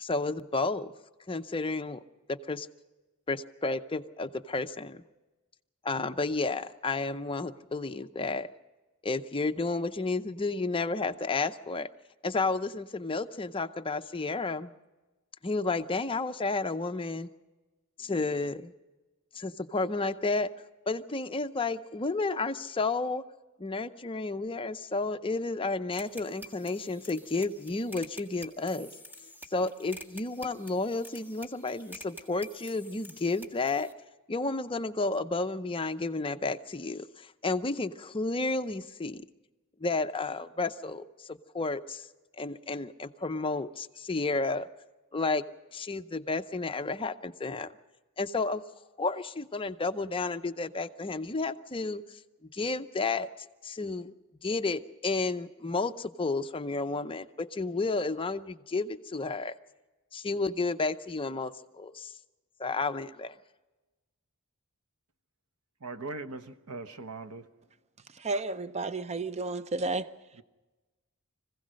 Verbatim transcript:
So it's both, considering the pers- perspective of the person. Um, but yeah, I am one who believes that if you're doing what you need to do, you never have to ask for it. And so I was listening to Milton talk about Sierra. He was like, dang, I wish I had a woman to to support me like that. But the thing is, like, women are so nurturing. We are so, it is our natural inclination to give you what you give us. So if you want loyalty, if you want somebody to support you, if you give that, your woman's going to go above and beyond giving that back to you. And we can clearly see that uh, Russell supports and, and, and promotes Sierra like she's the best thing that ever happened to him. And so, of course, she's going to double down and do that back to him. You have to give that to get it in multiples from your woman, but you will, as long as you give it to her, she will give it back to you in multiples. So I'll end there. All right, go ahead, Miz Uh, Shalonda. Hey everybody, how you doing today?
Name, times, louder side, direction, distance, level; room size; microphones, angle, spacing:
voice 1, 0.0-0.9 1.3-2.0 2.3-2.7 3.3-5.0 5.8-8.5 9.0-11.9 12.2-14.7 15.4-17.3 18.0-18.7 19.3-20.5 20.9-23.2 23.6-28.9 29.5-33.9 34.3-39.2 39.8-42.1 42.4-44.7 45.1-45.4 45.7-47.7 48.2-48.6 49.0-52.2 52.5-54.1 54.4-59.6 60.1-62.1 62.6-63.3, left 3 dB, 25° left, 0.6 m, -31 dB
sound 1, 25.9-33.9, equal, 10° right, 1.7 m, -49 dB
voice 2, 65.8-67.5, right 3 dB, 80° right, 1.1 m, -40 dB
voice 3, 68.1-70.1, right 3 dB, 30° right, 0.6 m, -32 dB
25.0 x 16.0 x 6.4 m
head